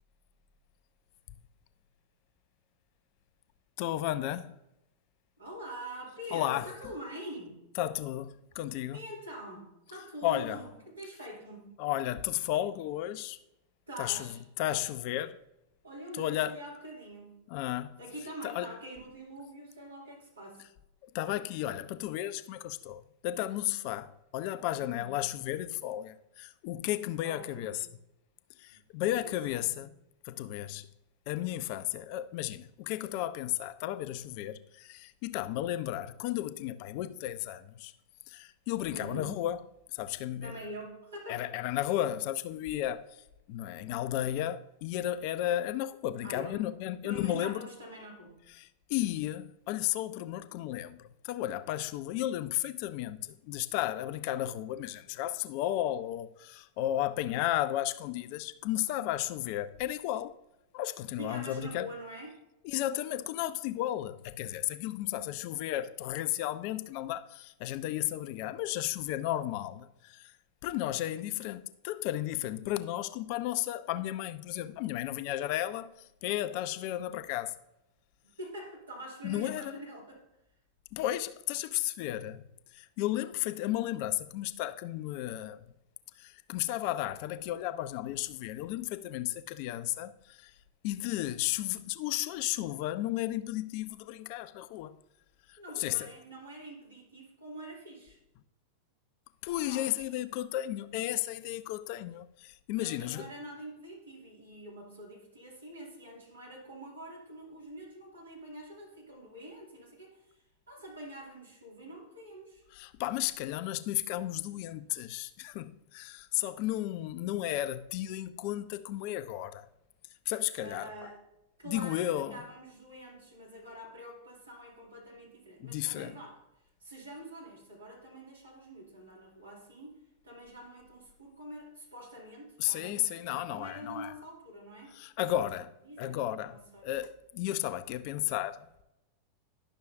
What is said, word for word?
Estou, Wanda. Olá, Pedro, está Olá, tudo bem? está tudo contigo? E então, está Olha, tudo? O que tens feito? olha, estou de folga hoje. Está a chover. Estás? Está a chover. Olha, eu Estou a também fui há olhar. bocadinho. Ah, Aqui tá- também está a olha, cair um dilúvio, sei lá o que é que se passa. estava aqui, olha, para tu veres como é que eu estou. Deitado no sofá, olhar para a janela, a chover e de folga. O que é que me veio à cabeça? Veio à cabeça, para tu veres, a minha infância. Ah, Imagina, o que é que eu estava a pensar? Estava a ver a chover e estava-me a lembrar, quando eu tinha, pai, oito dez anos, eu brincava na rua. Sabes que Também eu. Era, era na rua, sabes que eu vivia, não é, em aldeia e era, era, era na rua, brincava, eu não, eu, eu não me lembro. Brincávamos também na rua. E olha só o pormenor que me lembro. Estava a olhar para a chuva e eu lembro perfeitamente de estar a brincar na rua, imagina, jogar futebol ou, ou apanhado, às escondidas. Começava a chover, era igual. Nós continuávamos a Brincavas na rua, brincar. não é? Exatamente, com não tudo igual. É, quer dizer, se aquilo começasse a chover torrencialmente, que não dá, a gente ia-se abrigar, mas a chover normal, para nós é indiferente. Tanto era indiferente para nós como para a nossa, para a minha mãe, por exemplo. A minha mãe não vinha à janela, Pedro, está a chover, anda para casa. Estava a chover Não aí na era. janela. Pois, estás a perceber? Eu lembro perfeitamente, é uma lembrança que me, está, que, me, que me estava a dar, estar aqui a olhar para a janela e a chover. Eu lembro perfeitamente de ser criança e de chuva. O chu- a chuva não era impeditivo de brincar na rua. Não Não, sei não se. era, não era impeditivo como era fixe. Pois, é essa a ideia que eu tenho. É essa a ideia que eu tenho. Para Imagina, mim não jo- era nada impeditivo e uma pessoa divertia-se imenso. E antes não era como agora que não- os miúdos não podem apanhar chuva, que ficam doentes e não sei o quê. Nós apanhávamos chuva e não podíamos. pá, mas se calhar nós também ficámos doentes. Só que não, não era tido em conta como é agora. Percebes? Se calhar, pá. Ah, Digo claro que eu, ficávamos doentes, mas agora a preocupação é completamente diferente. Mas também diferente. vá, sejamos honestos, agora também deixar os miúdos andar na rua assim também já não é tão seguro como era, supostamente, já não é Sim, tão sim, seguro não, como não é, era na não é. nossa altura, não é? Agora, Isso é uma agora, preocupação. eh, e eu estava aqui a pensar,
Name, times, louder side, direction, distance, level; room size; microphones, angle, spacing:
voice 1, 3.8-4.6 6.3-6.7 7.8-9.0 10.2-10.6 11.8-13.4 14.0-14.3 14.6-15.4 16.2-16.6 17.5-18.0 18.4-18.7 21.0-27.8 28.6-29.9 30.2-30.9 31.3-37.9 38.3-39.6 39.9-40.5 41.3-43.0 43.5-47.6 48.6-60.4 60.7-61.9 62.6-70.3 70.6-75.9 76.2-77.5 79.2-79.7 80.9-82.4 82.7-85.6 86.2-90.5 90.8-95.0 95.5-96.1 99.4-103.3 112.7-119.7 120.3-120.9 121.7-122.4 125.6-126.2 132.6-134.1 135.0-135.7 136.0-138.8, left 14 dB, 45° left, 0.4 m, -33 dB
voice 2, 5.4-7.6 8.9-11.7 13.9-14.4 15.8-17.4 18.0-20.7 24.8-25.1 27.2-27.8 29.2-29.8 38.9-39.4 40.4-41.5 46.2-46.7 47.0-48.4 61.2-62.4 78.4-80.2 95.6-98.2 99.6-100.0 102.8-112.6 120.6-121.2 121.6-126.4 126.8-129.9 130.2-134.9 135.9-136.2 136.5-136.9, right 1 dB, 75° right, 2.5 m, -45 dB
11.0 x 6.2 x 2.6 m
figure-of-eight pair, 90°, 0 cm